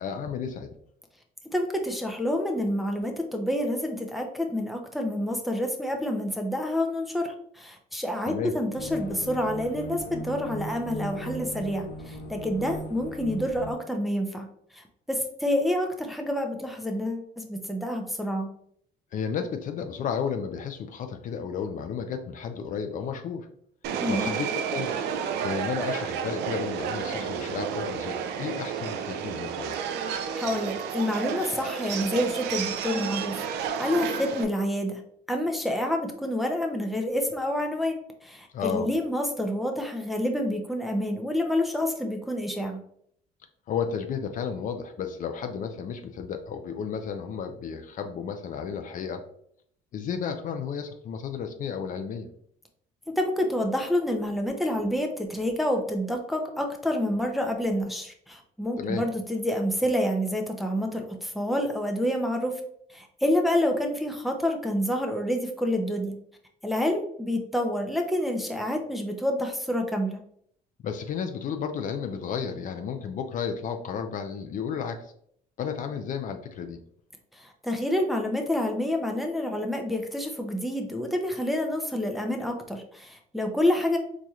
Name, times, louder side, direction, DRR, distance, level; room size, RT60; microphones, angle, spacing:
voice 1, 0.0-0.7 8.2-8.5 19.1-23.5 24.1-29.8 38.5-38.9 43.7-49.2 49.9-52.3 58.8-59.1 70.8-75.1 75.6-76.8, left 7 dB, 50° left, 7 dB, 0.4 m, -33 dB
voice 2, 1.5-14.5 14.7-18.5 24.0-24.3 30.4-33.4 33.8-35.0 35.3-42.8 53.2-62.5 62.9-66.1 66.6-70.2 77.4-84.0, left 1 dB, ahead, 2 dB, 0.5 m, -28 dB
sound 1, 8.7-13.7, equal, 70° left, 0.9 m, -38 dB
Subway metro underground, 23.8-34.4, right 7 dB, 80° right, 0.4 m, -31 dB
4.1 x 3.0 x 2.3 m, 0.67 s
cardioid pair, 110°, 17 cm